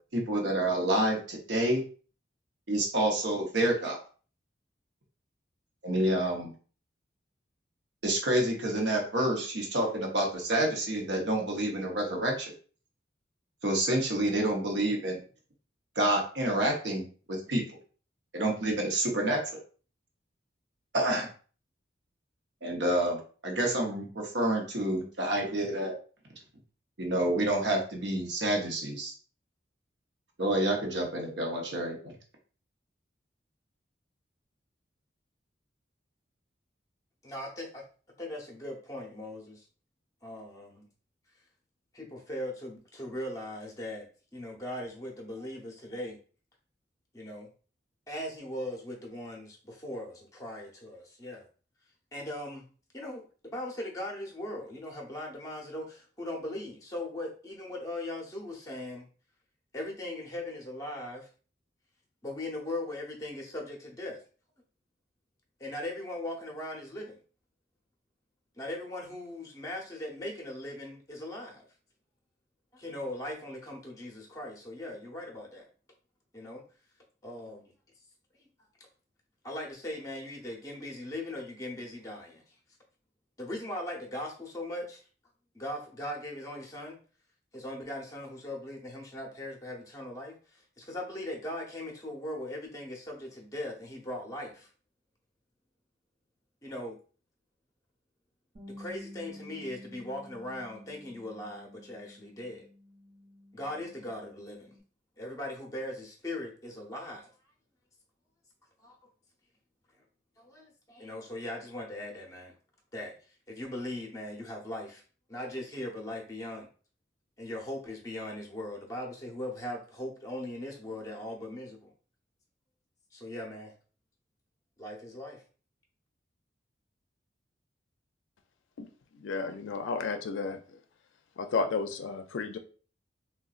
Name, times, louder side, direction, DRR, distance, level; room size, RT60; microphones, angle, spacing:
voice 1, 0.1-1.8 2.7-4.0 5.8-6.5 8.0-12.5 13.6-15.2 16.0-17.8 18.3-19.6 20.9-21.3 22.6-25.9 27.0-29.1 30.4-32.1, right 1 dB, 70° right, 1 dB, 0.8 m, -28 dB
voice 2, 37.2-37.8 38.2-39.7 40.2-40.9 41.9-46.2 47.1-47.5 48.1-51.5 52.1-52.6 52.9-59.1 59.7-61.3 62.2-64.2 65.6-67.2 68.5-71.7 72.7-75.7 76.3-76.6 77.2-77.7 78.4-78.5 79.4-82.6 83.4-85.1 85.5-87.0 87.5-94.7 96.6-97.0 98.8-102.7 103.5-104.8 105.2-107.3 108.8-109.0 110.4-112.5 112.9-113.1 113.5-115.0 115.3-116.7 117.4-121.9 123.1-123.7 124.8-125.4, left 1 dB, 20° left, -1 dB, 0.7 m, -39 dB
Bass guitar, 98.6-104.8, left 1 dB, 45° right, 1.0 m, -51 dB
voice 3, 129.2-130.6 131.4-132.6, left 4 dB, 85° left, 8 dB, 0.4 m, -32 dB
3.8 x 2.2 x 2.4 m, 0.39 s
head